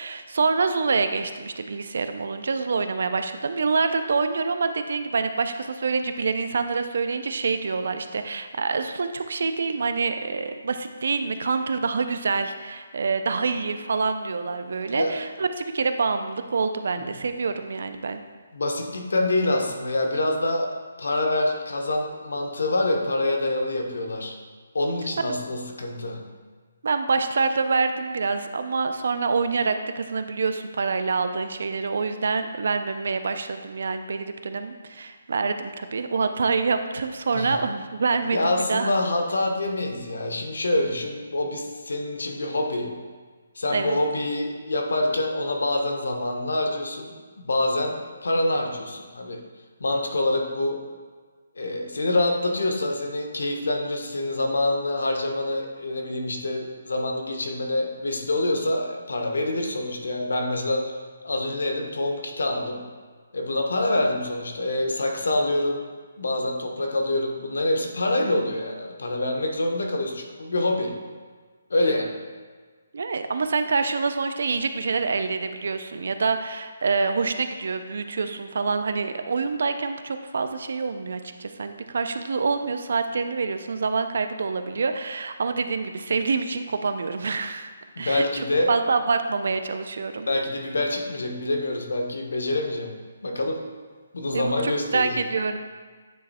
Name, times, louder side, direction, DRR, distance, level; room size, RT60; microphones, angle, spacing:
voice 1, 0.0-18.2 26.8-38.9 43.7-44.0 72.9-87.7 88.0-90.3 94.3-95.6, right 4 dB, 55° right, 9 dB, 0.4 m, -26 dB
voice 2, 18.5-24.4 24.7-26.2 37.3-37.6 38.3-43.0 43.5-49.4 49.8-50.8 51.5-61.0 61.2-62.9 63.3-65.8 66.2-71.0 71.7-72.1 88.0-88.7 90.3-93.0 93.2-93.6 94.1-95.3, left 2 dB, 90° left, 2 dB, 1.1 m, -26 dB
9.2 x 3.1 x 4.2 m, 1.5 s
hypercardioid pair, 175°, 0 cm